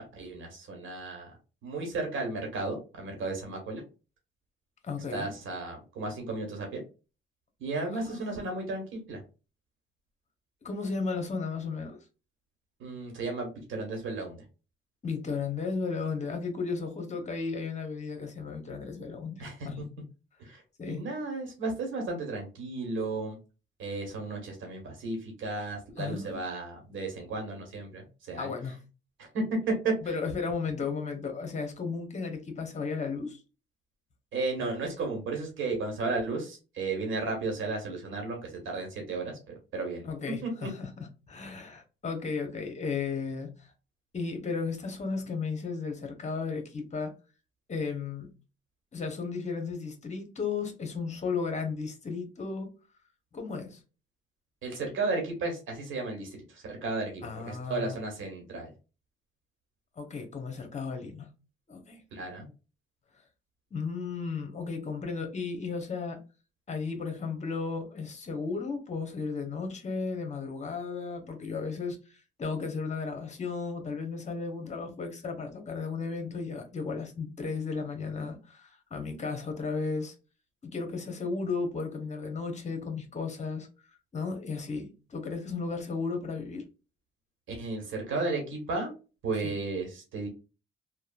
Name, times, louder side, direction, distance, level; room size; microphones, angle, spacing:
voice 1, 0.1-1.3 1.6-3.8 5.1-6.8 7.6-9.2 12.8-14.4 19.4-19.7 20.4-20.6 20.8-23.4 23.8-28.5 29.3-29.9 34.3-40.0 40.4-40.7 54.6-58.7 62.1-62.5 87.5-88.9 89.2-90.3, right 3 dB, 80° right, 1.2 m, -34 dB
voice 2, 4.8-5.3 7.9-8.5 10.6-12.0 15.0-19.8 20.8-21.0 26.0-26.4 28.4-28.8 30.0-33.4 40.0-43.7 44.1-47.1 47.7-48.3 48.9-52.7 53.3-53.8 57.2-57.9 60.0-61.3 61.7-62.0 63.7-66.2 66.7-80.1 80.6-83.7 84.1-86.6 89.4-89.6, left 4 dB, 35° left, 1.0 m, -34 dB
3.0 x 2.2 x 2.3 m
cardioid pair, 90°, 20 cm